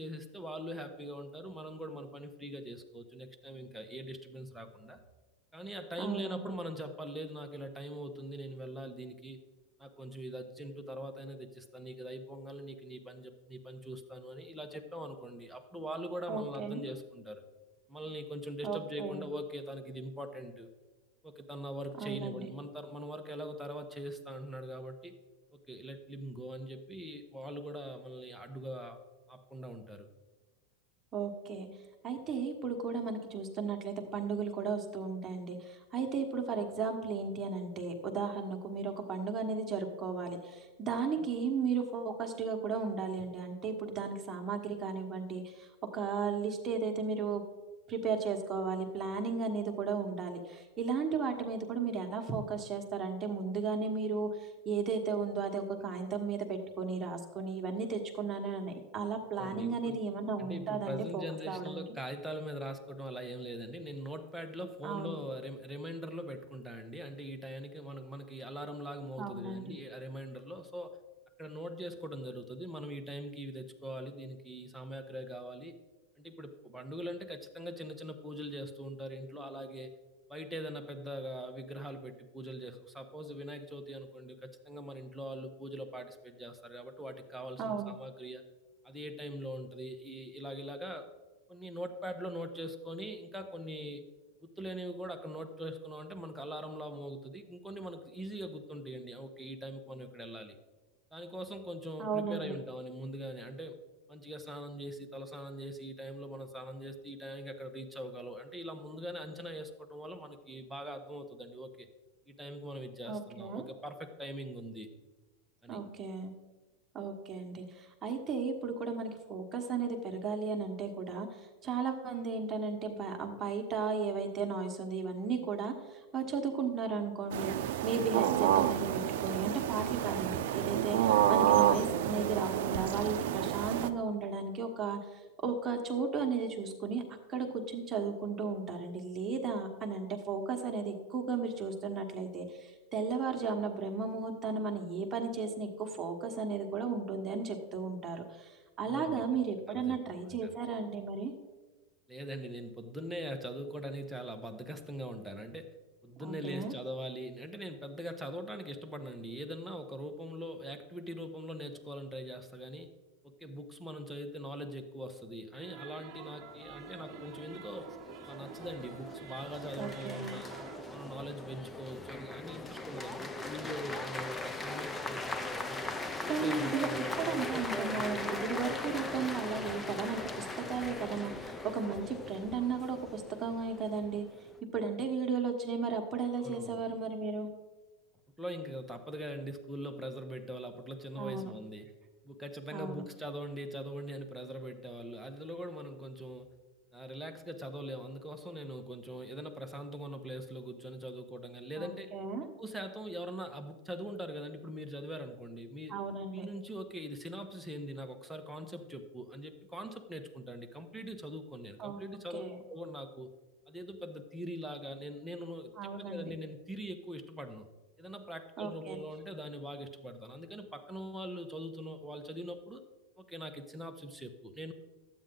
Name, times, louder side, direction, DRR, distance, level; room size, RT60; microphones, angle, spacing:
voice 1, 0.0-5.0 5.5-9.4 9.8-17.5 17.9-20.7 21.2-25.1 25.5-29.0 29.3-30.1 59.3-60.0 60.4-71.0 71.4-75.7 76.2-79.9 80.3-88.4 88.8-91.1 91.5-94.0 94.4-100.6 101.1-103.8 104.1-111.9 112.3-114.9 115.6-115.8 148.8-149.2 149.7-150.6 152.1-155.7 156.0-162.9 163.2-167.9 168.2-170.5 170.9-175.9 176.4-178.2 186.4-186.8 188.4-191.9 192.2-196.5 196.9-202.1 202.6-206.0 206.3-212.4 212.7-213.3 213.7-217.6 218.0-222.8 223.2-224.7, equal, 5° right, 4 dB, 1.0 m, -42 dB
voice 2, 6.0-6.5 16.3-16.8 18.6-19.2 22.0-22.4 31.1-31.7 32.0-45.7 45.9-47.4 47.9-61.8 64.8-65.1 69.2-69.6 87.6-87.9 102.0-102.5 113.1-113.6 115.7-116.3 116.9-151.3 156.2-156.7 169.8-170.4 176.3-176.9 177.2-184.2 184.7-187.5 191.2-191.5 192.7-193.0 201.8-202.5 205.9-206.4 211.8-212.0 212.3-212.6 215.8-216.2 218.6-219.0, right 5 dB, 25° right, 2 dB, 1.4 m, -35 dB
sound 1, 127.3-133.9, right 11 dB, 70° right, 0.5 m, -29 dB
sound 2, 165.6-171.1, right 7 dB, 50° right, 1.0 m, -48 dB
sound 3, 166.3-184.6, left 2 dB, 15° left, 0.6 m, -40 dB
12.0 x 8.8 x 3.8 m, 1.2 s
supercardioid pair, 130°, 0 cm